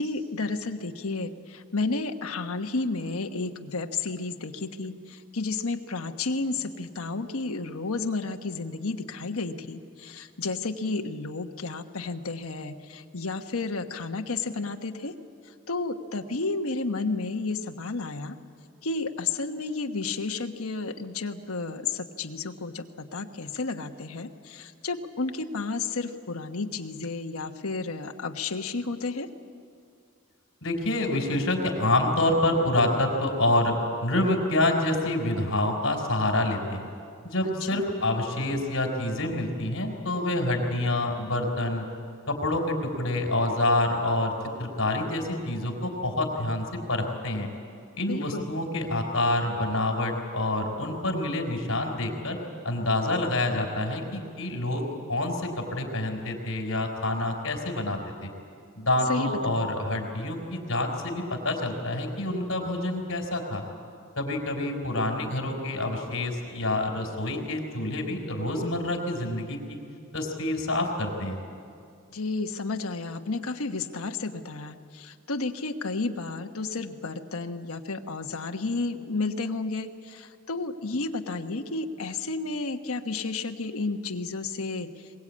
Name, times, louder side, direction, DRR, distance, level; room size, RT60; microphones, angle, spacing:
voice 1, 0.0-15.1 15.7-18.3 18.8-22.8 23.1-29.3 37.6-37.8 48.0-48.5 59.1-59.7 72.1-85.2, left 3 dB, 80° left, 6 dB, 1.3 m, -32 dB
voice 2, 30.6-33.7 34.0-36.9 37.2-41.8 42.3-44.3 44.6-47.5 48.0-52.4 52.6-58.3 58.8-63.6 64.2-69.8 70.1-71.4, left 1 dB, 65° left, 3 dB, 4.2 m, -27 dB
22.5 x 21.0 x 8.6 m, 2.4 s
head